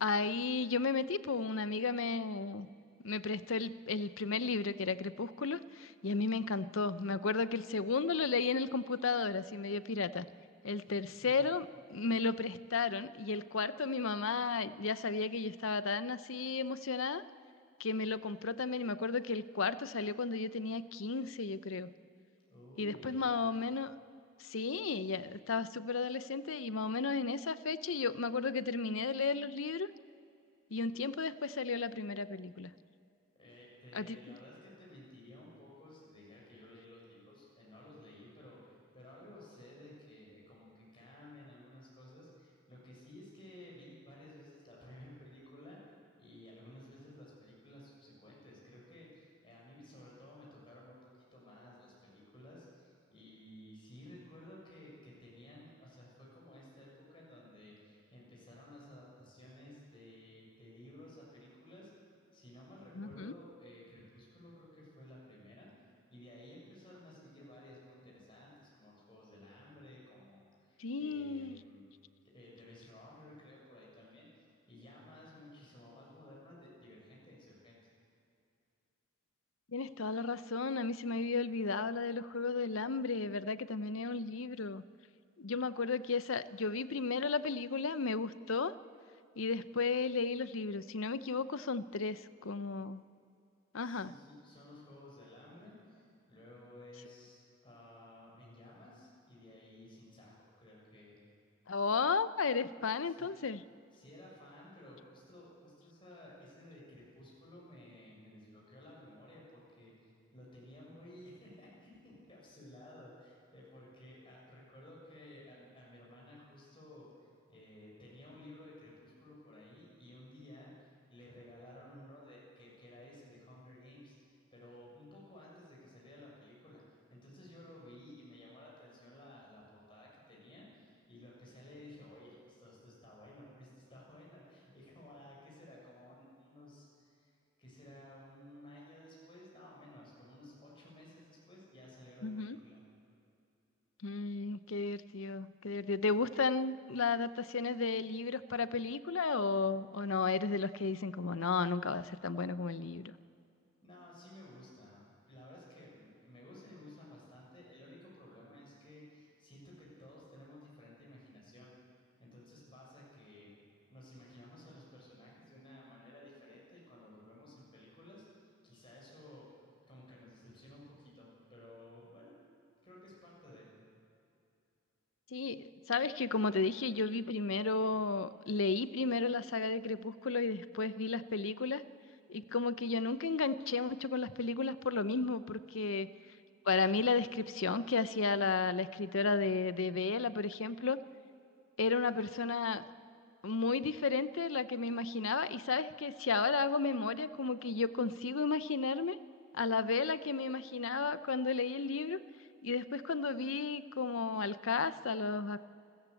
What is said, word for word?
Ahí yo me metí, pues una amiga me, me prestó el, el primer libro, que era Crepúsculo, y a mí me encantó. Me acuerdo que el segundo lo leí en el computador, así medio pirata. El tercero me lo prestaron, y el cuarto mi mamá ya sabía que yo estaba tan así emocionada que me lo compró también. Y me acuerdo que el cuarto salió cuando yo tenía quince, yo creo. Y después más o menos, sí, ya estaba súper adolescente y más o menos en esa fecha yo me acuerdo que terminé de leer los libros y un tiempo después salió la primera película. ¿A ti? Te- la verdad es que te mentiría un poco si te dijera que yo leí los libros. Eh, no los leí, pero, pero algo sé de que como que cambian algunas cosas. Lo que sí es que vi varias veces la primera película y algunas veces las películas subsecuentes. Creo que eh, a mí sobre todo me tocaron un poquito más las películas y sí recuerdo que, que tenían, o sea, fue como esta época en donde empezaron las adaptaciones de, de libros a películas. Si no mal Ujú. recuerdo, eh, Crepúsculo creo que fue la primera, y de ahí empezaron a seguir varias muy interesantes, como Los Juegos del Hambre, como Sí, eh, eh, The Maze Runner, creo por ahí también, y ya más, muchísimo más modernas, de Divergente e Insurgente. tienes toda la razón. A mí se me había olvidado la de los Juegos del Hambre, ¿verdad? Que también es un libro. Yo me acuerdo que esa, yo vi primero la película, me gustó y después leí los libros. Si no me equivoco, son tres, como... Ajá. Sí, son Los Juegos del Hambre, luego es ah, En Llamas, y de ahí Sin Sajo, creo que Oh, eres fan sí. entonces. Sí era fan, pero justo, justo esa, ese de Crepúsculo me, me desbloqueó la memoria porque lo tenía muy encapsulado. Eh, porque ah, recuerdo que a, mi a mi hermana justo eh, tenía un libro de Crepúsculo por ahí y un día le regalaron uno de que, que era ese de Hunger Games, pero un poco antes de que saliera la película. Entonces yo lo vi y me llamó la atención la, la portada que tenía. Y lo empecé a leer y dije, oye, esto, esto está bueno, esto está bueno. Y como, a, ¿qué será? Como un- unos, ¿qué será? Un año después, no, menos, como unos ocho meses después, ya salió la Ujú. película. Mm, qué divertido, qué divertido. ¿Te gustan las adaptaciones de libros para película o, o no? ¿Eres de los que dicen como no, nunca va a ser tan bueno como el libro? No, sí me gustan. La verdad es que m- me gustan y me gustan bastante. El único problema es que siento que todos tenemos diferente imaginación. Entonces pasa que nos imaginamos a los personajes de una manera diferente y cuando los vemos en películas, quizá eso como que nos decepciona un poquito. Pero bueno, creo que es parte de... Sí, sabes que como te dije, yo vi primero, leí primero la saga de Crepúsculo y después vi las películas y como que yo nunca enganché mucho con las películas por lo mismo, porque para mí la descripción que hacía la, la escritora de, de Bella, por ejemplo, era una persona muy diferente de la que me imaginaba. Y sabes que si ahora hago memoria, como que yo consigo imaginarme a la Bella que me imaginaba cuando leí el libro. Y después cuando vi como al cast, a los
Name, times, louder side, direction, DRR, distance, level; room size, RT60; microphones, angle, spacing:
voice 1, 0.0-2.7 3.0-10.3 10.6-11.6 11.9-17.2 17.8-21.9 22.8-23.9 24.4-29.9 30.7-32.7 33.9-34.4 63.0-63.3 70.8-71.6 79.7-84.8 85.4-88.7 89.4-93.0 93.7-94.1 101.7-103.6 142.2-142.6 144.0-153.1 175.3-181.8 182.3-186.1 186.7-191.0 191.8-192.8 193.4-199.2 199.5-202.2 202.6-205.7, left 4 dB, 75° left, 15 dB, 0.7 m, -33 dB
voice 2, 22.5-23.4 33.4-45.8 46.2-61.9 62.3-65.7 66.1-71.8 72.3-74.3 74.7-77.8 93.8-101.2 103.1-103.3 103.9-126.8 127.1-137.3 137.6-142.8 153.8-161.7 162.2-163.5 163.9-172.4 172.8-173.7, left 1 dB, 25° left, -4 dB, 7.2 m, -55 dB
29.0 x 14.0 x 8.3 m, 2.5 s
head